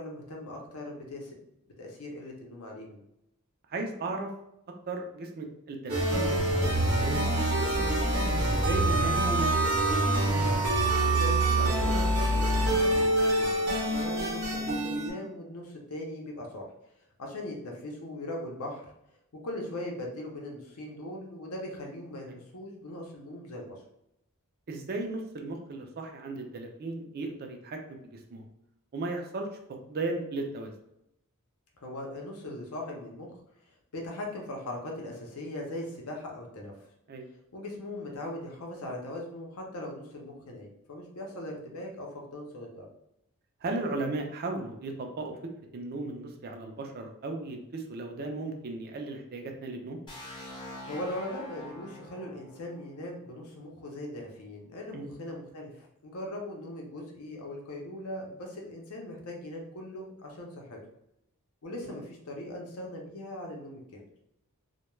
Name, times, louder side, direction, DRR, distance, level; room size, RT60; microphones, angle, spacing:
voice 1, 0.0-1.4 1.8-3.0 11.0-16.7 17.2-18.9 19.4-23.6 31.8-33.3 33.9-36.7 37.5-42.9 50.9-60.8 61.6-64.0, left 1 dB, 70° left, 0 dB, 0.6 m, -40 dB
voice 2, 3.7-4.3 4.9-6.4 6.7-8.0 8.5-9.8 22.3-22.4 24.7-27.8 28.1-28.5 28.9-29.5 29.9-30.7 37.1-37.2 43.6-45.3 45.7-50.0 54.9-55.1 61.8-61.9, right 2 dB, 45° right, 3 dB, 0.4 m, -36 dB
sound 1, 5.9-15.1, right 1 dB, 70° right, 0.7 m, -26 dB
sound 2, 50.1-53.9, left 1 dB, 20° left, 0.6 m, -45 dB
2.2 x 2.1 x 3.0 m, 0.81 s
head